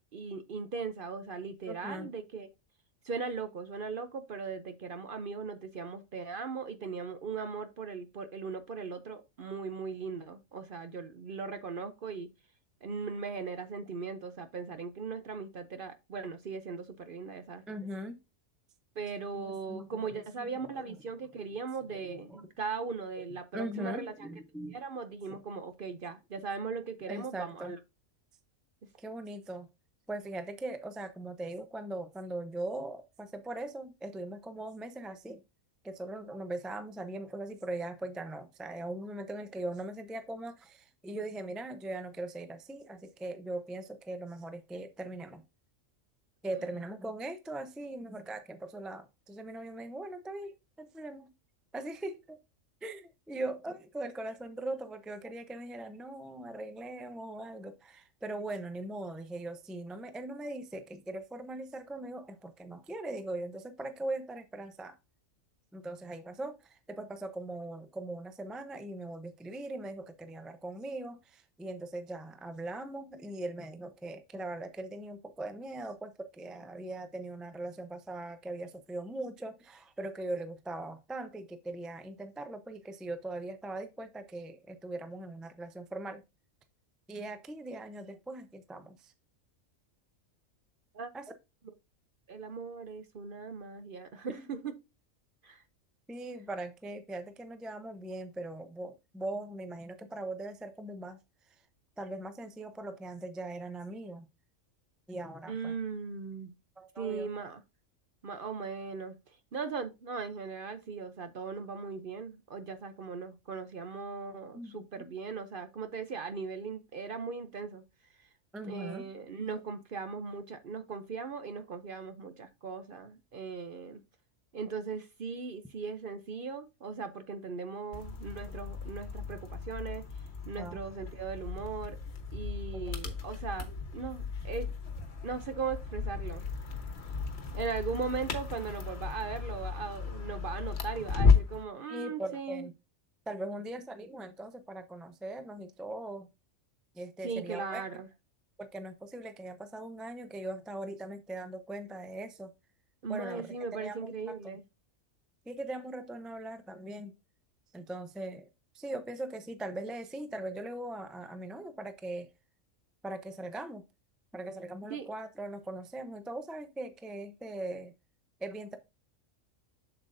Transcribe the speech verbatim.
in, intensa, o sea, literal, uh-huh. de que suena loco, suena loco, pero desde que éramos amigos nos decíamos te amo y teníamos un amor por el, por el uno por el otro muy, muy lindo. O sea, yo lo reconozco y me genera sentimientos, o sea, pensar en que nuestra amistad era, bueno, sigue siendo súper linda, ya sabes. Uh-huh. Pero como ya sabíamos la visión que queríamos de cada uno, de la próxima uh-huh. relación que tuviéramos, dijimos como, ok, ya, ya sabemos lo que queremos, Exacto. vamos a hablar. Qué bonito. Pues fíjate que, o sea, como te digo, cuando, cuando yo pasé por eso, estuvimos como dos meses así, que solo nos besábamos, salíamos, cosas así, pero ya después ya no. O sea, era un momento en el que yo no me sentía cómoda y yo dije, mira, yo ya no quiero seguir así, así que yo pienso que lo mejor es que terminemos. Que terminamos con esto, así, mejor cada quien por su lado. Entonces mi novio me dijo, bueno, está bien, terminemos. Así. Y yo, ay, con el corazón roto, porque yo quería que me dijera, no, arreglemos o algo. Pero bueno, ni modo, dije yo, si no me, él no me dice que quiere formalizar conmigo, es porque no quiere, digo yo. Entonces, ¿para qué voy a estar esperanzada? Entonces ahí pasó. Después pasó como, como una semana y me volvió a escribir y me dijo que quería hablar conmigo. Y entonces ya hablamos y él me dijo que, que la verdad que él tenía un poco de miedo, pues porque había tenido una relación pasada que había sufrido mucho, pero que yo le gustaba bastante y que quería intentarlo, pues, y que si yo todavía estaba dispuesta a que estuviéramos en una relación formal. Y aquí, diez años después, aquí estamos. Ah, Así. el amor es una magia. Sí, ¿para qué? Fíjate que nos llevamos bien, pero vos, vos, me imagino que para vos debe ser como más, tal vez más sencillo por lo que antes ya eran amigos y ahora pues, Mm, son sí, novios. más, más o menos. No, son- no, en general sí, o sea, todo nos va muy bien. O ya sabes, como nos conocíamos súper bien, o sea, como te decía, a nivel in- era muy intenso. Ujú, Eh, nos confiamos muchas, nos confiamos y nos confiamos muchas cosas. Eh, entonces sí, sí es sencillo, o sea, porque entendemos nuestros, nuestras preocupaciones, ah, nuestro sentido del humor y, o sea, no, eh, no sé cómo expresarlo. En algún momento cuando nos vuelva a ver, lo va a- nos va a notar y va a decir como, Sí, "Mm, porque sí, tal vez un día salimos entonces para conocernos y todo, este sí, sería bueno, claro. porque no es posible que haya pasado un año que yo hasta ahorita me esté dando cuenta de eso. Bueno, la Mae, verdad es sí, que me parece teníamos rato, increíble. sí que teníamos rato de no hablar también. Entonces, sí, yo pienso que sí, tal vez le decís, tal vez yo le digo a, a, a mi novio para que, para que salgamos, para que salgamos los Sí, cuatro, nos conocemos y todo, sabes que, que este es bien, tra-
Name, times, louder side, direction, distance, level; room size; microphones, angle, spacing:
voice 1, 0.1-2.5 3.0-12.3 12.8-17.6 19.0-24.3 24.7-27.8 90.9-91.1 92.3-94.7 95.4-95.6 105.5-106.5 107.0-107.6 108.2-117.8 118.2-118.3 118.6-124.0 124.5-130.0 130.5-132.0 132.3-134.7 135.2-136.4 137.5-142.7 147.2-148.1 153.0-154.6 164.9-165.1, right 5 dB, 50° right, 0.7 m, -38 dB
voice 2, 1.7-2.1 17.7-18.2 19.3-19.9 20.1-20.5 20.8-20.9 22.1-22.4 23.5-24.8 25.3-25.4 27.1-27.7 29.0-29.7 30.1-35.4 35.8-45.4 46.4-51.3 51.7-52.4 52.8-65.0 65.7-86.2 87.1-89.1 91.1-91.2 94.3-94.5 96.1-101.2 102.0-104.3 105.1-105.8 106.8-107.3 114.5-115.1 118.5-119.1 130.6-130.8 132.7-133.0 141.9-142.7 143.3-146.3 146.9-147.8 148.6-152.5 153.1-154.6 155.5-157.1 157.7-158.5 158.7-162.3 163.0-163.8 164.3-167.9 168.4-168.8, right 2 dB, ahead, 0.3 m, -40 dB
sound 1, 127.9-141.6, left 5 dB, 55° left, 1.4 m, -33 dB
7.5 x 6.9 x 2.6 m
omnidirectional pair, 1.4 m